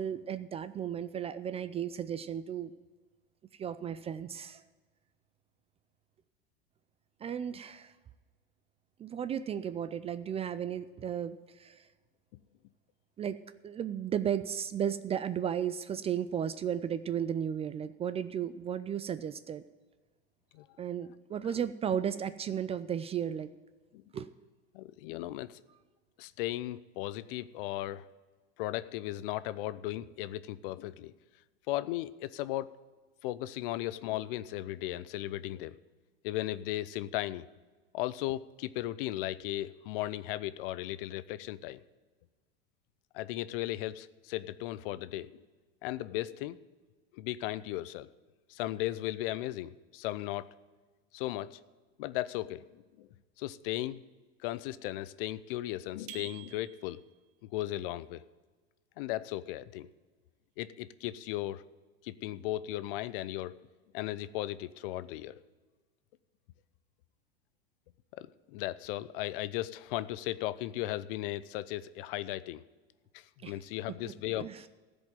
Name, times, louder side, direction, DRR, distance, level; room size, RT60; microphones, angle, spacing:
voice 1, 0.0-2.7 3.6-4.6 7.2-7.9 9.0-11.9 13.2-13.4 13.6-19.6 20.8-23.5 24.1-24.3 73.4-73.5 74.0-74.6, right 9 dB, 20° right, 13 dB, 0.3 m, -34 dB
voice 2, 24.7-25.6 26.2-28.0 28.6-31.1 31.7-32.8 33.2-35.8 36.2-37.4 37.9-41.8 43.1-45.4 45.8-46.6 47.2-48.1 48.5-50.5 51.1-51.6 52.0-53.1 53.4-54.0 54.4-57.0 57.4-58.2 59.0-59.9 60.6-61.6 62.0-63.6 63.9-65.4 68.2-72.6 73.1-74.5, left 15 dB, 60° left, 16 dB, 0.6 m, -36 dB
Small Bell, 56.1-57.2, right 14 dB, 45° right, 0.9 m, -48 dB
15.0 x 5.2 x 8.8 m, 1.3 s
hypercardioid pair, 100°, 31 cm